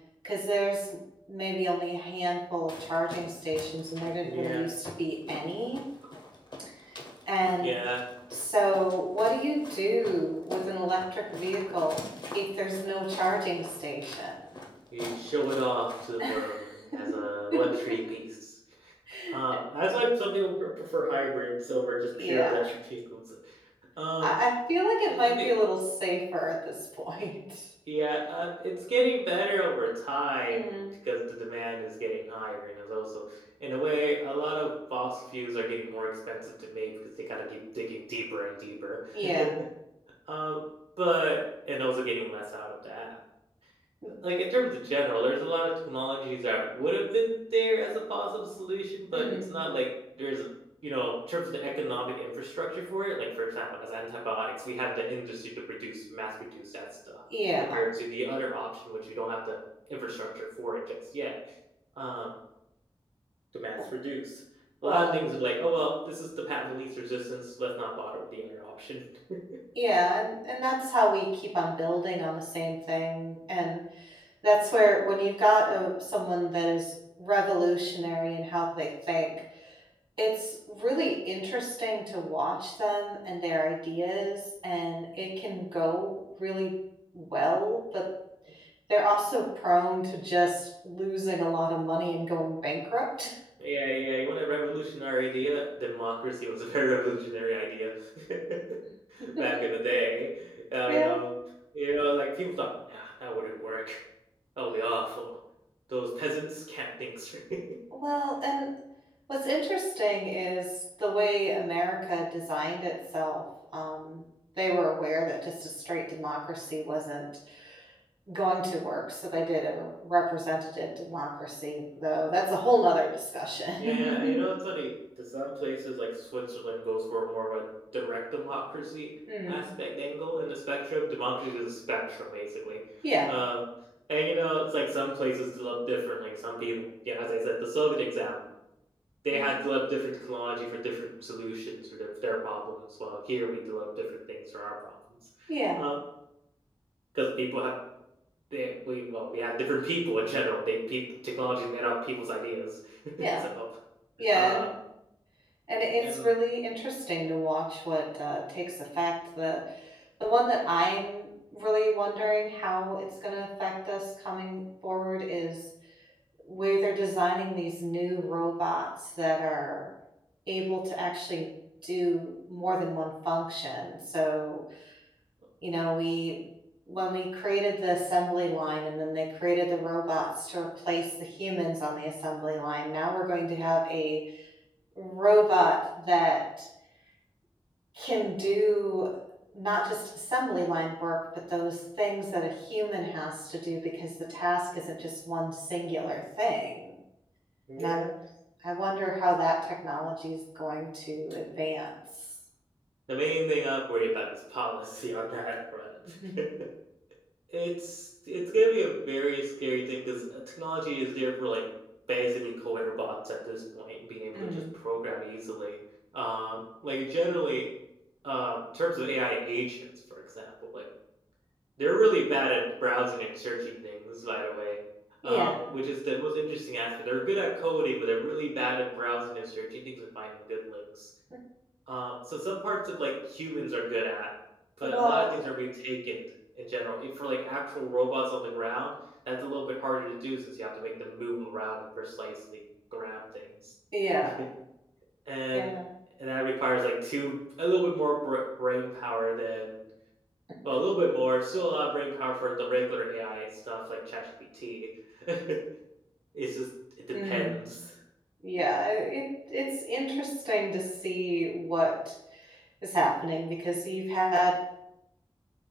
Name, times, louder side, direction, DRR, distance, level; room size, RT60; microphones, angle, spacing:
voice 1, 0.2-1.0 1.3-5.8 6.7-7.0 7.3-7.8 8.4-12.0 12.3-14.4 16.2-17.2 17.5-17.6 19.1-19.4 22.2-22.5 24.2-27.7 30.5-30.9 39.1-39.5 44.0-44.1 49.1-49.5 57.3-57.8 64.8-65.2 69.7-76.9 77.2-79.8 80.2-86.7 87.1-88.1 88.5-93.4 100.9-101.2 108.0-108.7 109.3-113.4 113.7-114.2 114.6-117.9 118.3-124.3 129.3-129.7 133.0-133.3 139.3-139.4 145.5-145.9 153.2-153.5 154.2-154.7 155.7-165.7 166.5-169.9 170.5-171.5 171.8-175.0 175.6-176.4 176.9-184.5 184.9-186.7 187.9-189.1 189.5-191.2 191.5-196.9 197.8-198.0 198.6-201.9 206.2-206.3 214.3-214.7 225.2-225.6 231.3-231.4 234.8-235.3 243.9-244.4 245.5-245.9 257.1-257.6 258.4-264.6, right 1 dB, 60° right, -5 dB, 1.4 m, -29 dB
sound 1, 2.7-16.3, left 1 dB, 50° left, 0.8 m, -45 dB
voice 2, 4.2-4.7 7.6-8.0 14.9-18.9 19.3-23.6 24.0-24.3 25.4-25.5 27.9-37.0 37.2-39.5 40.3-40.6 41.0-43.1 44.1-49.9 50.2-50.4 50.8-57.2 57.7-59.6 59.9-61.6 62.0-62.3 63.5-64.4 64.8-69.0 93.6-98.8 99.1-101.3 101.7-104.0 104.6-105.4 105.9-107.6 123.8-127.7 127.9-129.1 129.4-132.8 133.3-133.6 134.1-138.4 139.2-145.0 145.4-146.0 147.1-147.8 148.5-153.6 154.3-154.7 156.0-156.3 197.7-198.1 203.1-206.7 207.5-211.7 212.1-215.8 216.1-217.7 218.2-219.8 220.3-220.8 221.8-224.8 225.2-231.1 231.9-234.3 234.8-236.3 236.6-238.9 239.3-242.6 242.9-243.7 245.3-245.7 246.2-249.8 250.6-255.6 256.3-256.7 257.1-258.0, right 1 dB, 90° right, -2 dB, 0.7 m, -32 dB
6.8 x 3.4 x 2.2 m, 0.81 s
wide cardioid pair, 65°, 10 cm